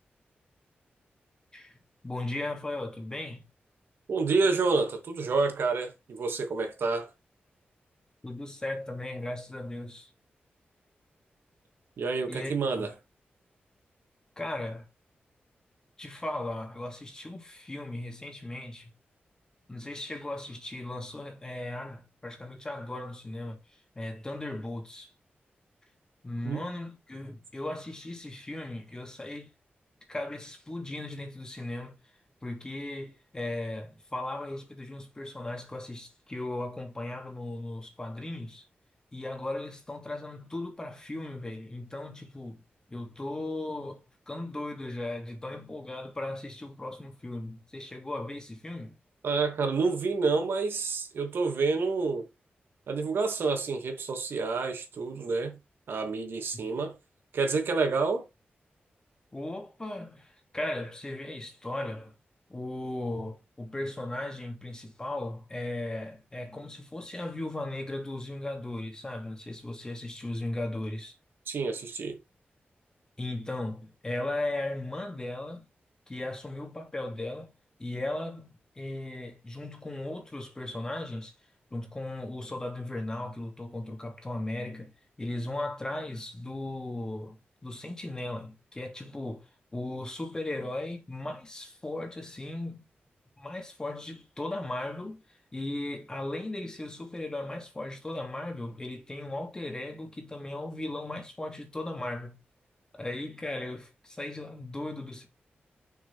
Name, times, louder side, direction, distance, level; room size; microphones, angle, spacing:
voice 1, 2.0-3.5 8.2-10.1 12.3-12.9 14.4-14.9 16.0-18.9 19.7-25.1 26.2-29.5 30.1-31.9 32.4-38.7 39.1-42.6 42.9-48.9 56.5-56.9 59.3-62.1 62.5-71.2 73.2-75.6 76.1-77.5 77.8-81.3 81.7-84.9 85.2-92.8 93.4-95.2 95.5-102.4 103.0-105.3, left 2 dB, 20° left, 2.6 m, -37 dB
voice 2, 4.1-7.1 12.0-12.9 26.4-26.6 49.2-52.2 52.9-55.6 55.9-57.0 57.3-58.3 71.5-72.2, right 4 dB, 80° right, 2.4 m, -28 dB
6.6 x 6.5 x 4.4 m
wide cardioid pair, 150°, 4 cm